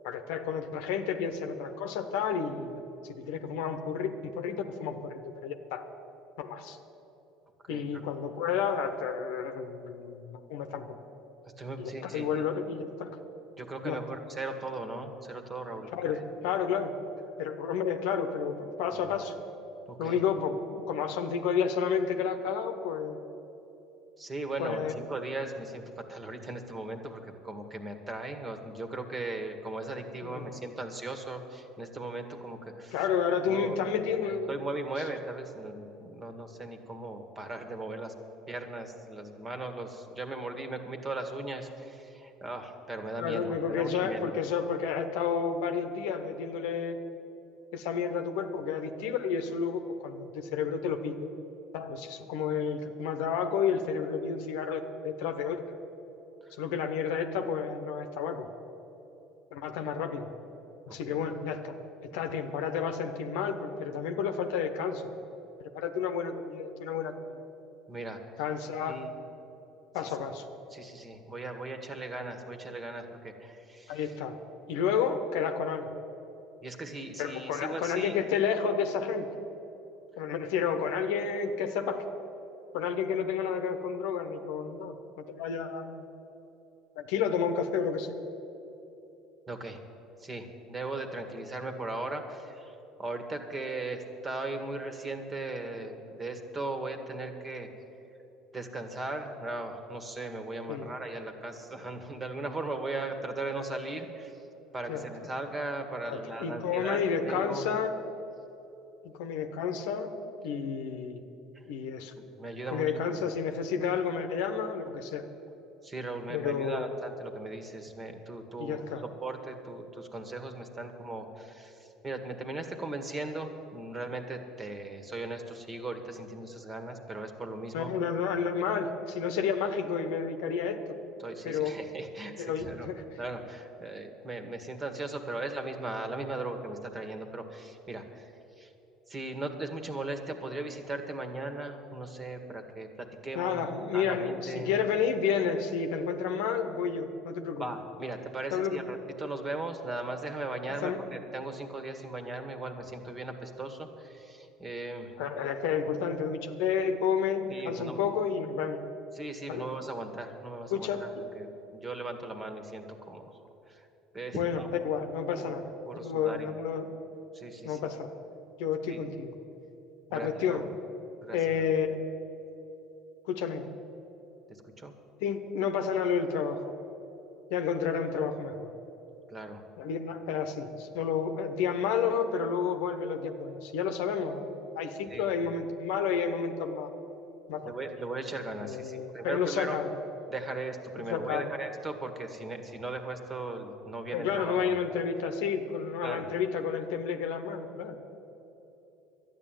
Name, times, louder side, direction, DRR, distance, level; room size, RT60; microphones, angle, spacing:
voice 1, 0.0-5.8 6.4-6.8 7.7-11.0 11.8-13.1 13.8-14.0 15.9-16.9 17.4-19.3 20.0-23.2 24.6-24.9 30.2-30.5 32.9-34.5 43.2-47.0 47.7-51.3 51.7-55.8 56.6-58.5 59.5-60.3 60.9-61.8 62.1-65.0 65.7-67.4 68.4-69.0 69.9-70.5 73.9-74.4 74.7-75.9 77.2-79.3 80.2-82.0 82.7-84.9 85.3-86.0 87.0-88.1 100.7-100.9 104.9-105.0 106.0-107.9 109.0-110.1 110.4-111.2 111.7-112.1 112.7-115.2 116.3-116.9 118.6-119.0 127.7-131.0 131.4-131.8 132.4-133.0 143.3-147.7 148.5-148.9 150.7-151.0 155.2-158.8 159.5-159.7 160.7-161.1 164.3-165.6 166.0-166.9 167.6-168.1 168.6-169.3 170.1-170.7 171.3-172.0 173.2-173.7 175.2-176.7 177.5-178.7 179.8-186.9 187.5-187.7 188.6-189.9 191.1-191.5 194.1-198.0, left 7 dB, 75° left, 7 dB, 1.0 m, -31 dB
voice 2, 7.7-8.0 11.4-12.3 13.6-16.3 19.9-20.2 24.2-33.0 33.5-33.8 34.2-38.1 38.5-44.3 56.4-56.5 61.0-61.2 67.9-68.2 68.9-69.1 70.0-70.1 70.7-74.1 76.6-78.5 78.9-79.0 89.5-89.8 90.2-97.7 98.5-104.3 104.7-107.7 107.9-108.0 111.6-111.7 112.2-113.3 115.8-118.9 119.2-127.9 131.2-132.9 133.2-138.7 139.1-143.6 143.9-144.8 147.6-155.1 157.5-158.0 159.2-163.9 164.1-164.8 165.4-165.6 165.8-166.5 167.3-167.8 168.9-169.0 170.1-170.7 171.2-171.4 174.8-174.9 179.3-179.6 185.1-185.3 187.6-194.8 195.1-195.3 196.0-196.3, right 2 dB, 30° right, 6 dB, 1.8 m, -38 dB
12.0 x 9.4 x 9.1 m, 3.0 s
hypercardioid pair, 70°, 0 cm